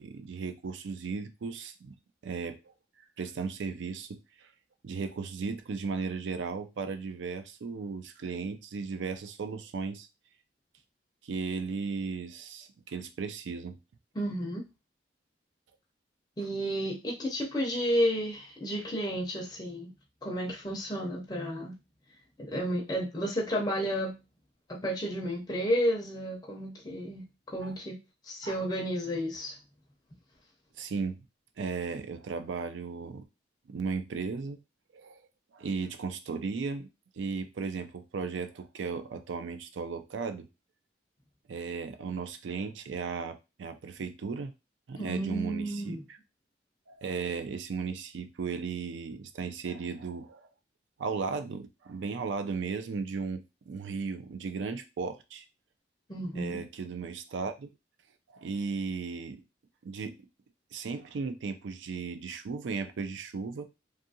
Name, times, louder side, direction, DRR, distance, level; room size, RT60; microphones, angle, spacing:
voice 1, 0.0-1.9 2.2-2.7 3.2-4.5 4.8-10.1 11.2-13.8 28.4-28.6 30.8-31.2 31.6-33.2 33.7-34.6 34.9-35.2 35.5-36.9 37.2-40.5 41.5-44.5 44.9-46.2 46.9-50.5 51.0-55.4 56.4-57.7 58.3-59.4 59.8-60.2 60.7-63.7, right 5 dB, 85° right, 10 dB, 0.4 m, -36 dB
voice 2, 14.1-14.6 16.4-19.9 20.2-21.8 22.4-24.2 24.7-28.0 28.2-29.6 45.0-46.0 56.1-56.6, equal, 20° left, -1 dB, 0.5 m, -32 dB
2.7 x 2.4 x 2.6 m, 0.27 s
head